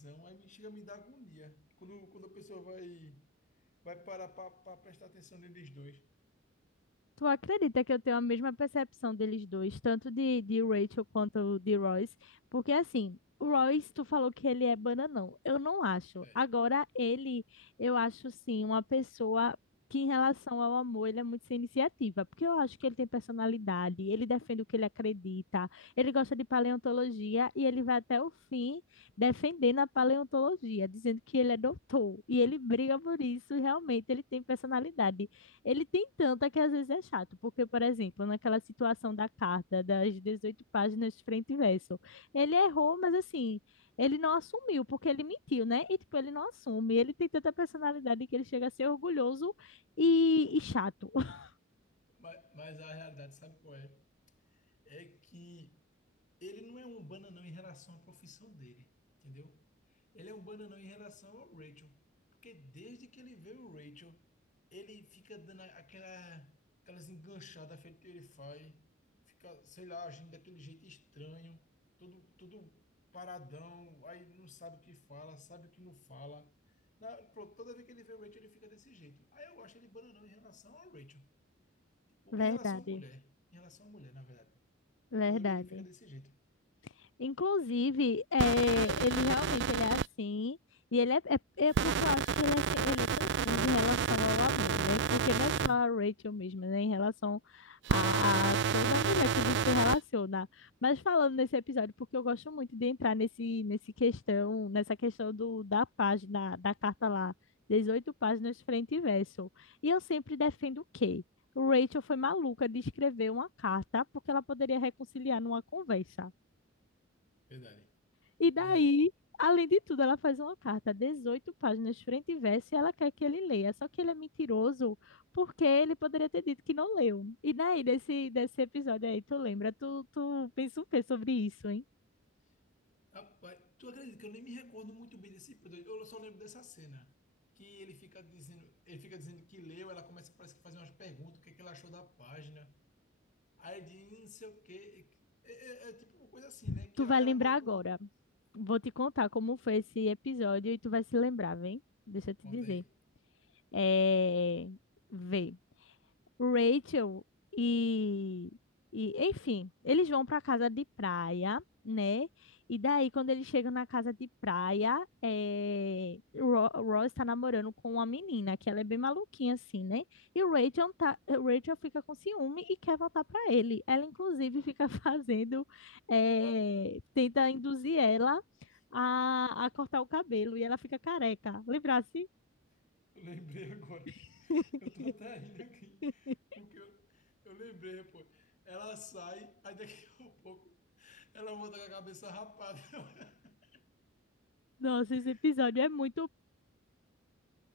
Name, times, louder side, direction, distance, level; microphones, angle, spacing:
voice 1, 0.0-3.3 3.8-6.1 16.2-16.4 52.2-54.0 54.5-55.8 56.4-58.9 59.2-59.6 59.9-62.0 62.4-64.3 64.7-66.6 66.9-68.9 69.4-71.7 72.0-72.8 73.1-76.6 77.0-81.3 82.2-84.6 85.3-86.4 95.6-95.8 117.5-117.9 118.6-119.0 133.1-137.1 137.6-142.7 143.6-145.2 145.4-147.9 152.4-152.9 183.1-193.8 195.1-195.4 195.7-195.9, left 2 dB, 40° left, 5.7 m, -51 dB
voice 2, 7.2-19.6 19.9-43.6 44.0-51.5 82.3-83.0 85.1-85.8 87.2-90.6 90.9-107.3 107.7-111.2 111.6-116.3 118.4-119.1 119.4-131.8 146.7-148.0 148.5-151.8 152.1-152.8 153.7-154.8 155.1-155.6 156.4-157.2 157.5-158.5 158.9-171.8 172.2-178.4 178.9-182.3 184.5-184.7 185.0-185.1 186.0-186.3 194.8-196.3, left 4 dB, 75° left, 0.8 m, -31 dB
sound 1, 88.4-90.1 91.7-95.7 97.8-100.0, right 7 dB, 60° right, 0.4 m, -31 dB
head